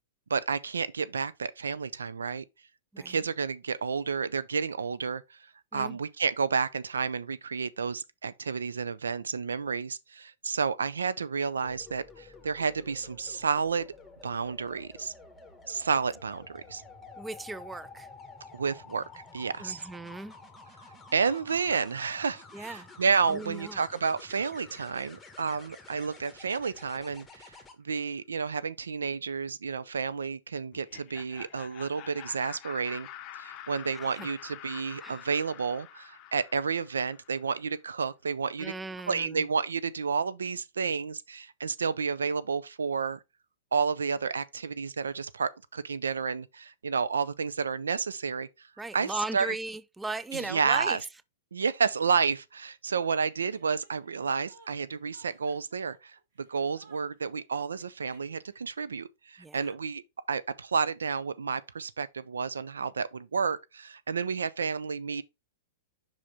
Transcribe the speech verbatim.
but I can't get back that family time, right? The Right. kids are gonna get older, they're getting older. Yeah. Um, we can't go back in time and recreate those activities and events and memories. So I had to realize that there had to be some solid boundaries, solid boundaries With your work. with work. Yes. Mhm. And then Yeah. now Tell me when you more. talk about family time, um, I looked at family time and the, you know, having teenagers, you know, family can get to be a little bit exasperating when they want you to be available at every event. They want you to cook, they want you to clean, they Mm. want you to do all of these things and still be available for all of the other activities that are just part of cooking dinner and, you know, all the things that are necessary. Right, I started laundry, li you know, Yes. life. Yes, life. So what I did was I realized I had to reset goals there. The goals were that we all as a family had to contribute. Yeah. And we I, I plotted down what my perspective was on how that would work. And then we had family meet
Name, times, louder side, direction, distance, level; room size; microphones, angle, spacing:
voice 1, 0.3-2.4 3.0-5.4 5.7-13.9 14.2-15.1 15.7-16.8 18.5-19.8 21.1-33.1 33.4-38.7 39.1-43.2 43.7-48.7 48.9-49.5 50.3-51.0 51.5-60.0 60.3-65.2, right 5 dB, 80° right, 0.4 m, -31 dB
sound 1, 11.6-27.7 29.7-29.9, left 3 dB, 10° left, 1.5 m, -51 dB
voice 2, 17.2-18.1 19.6-20.4 22.5-22.9 23.3-23.8 33.9-34.3 35.0-35.3 38.6-39.5 48.8-51.1 59.4-59.7, right 2 dB, 10° right, 0.4 m, -38 dB
Laughter, 30.7-37.5, left 12 dB, 40° left, 0.7 m, -47 dB
Chuckle chortle, 53.4-58.7, right 3 dB, 65° right, 2.0 m, -59 dB
5.6 x 4.9 x 3.5 m
hypercardioid pair, 110°, 0 cm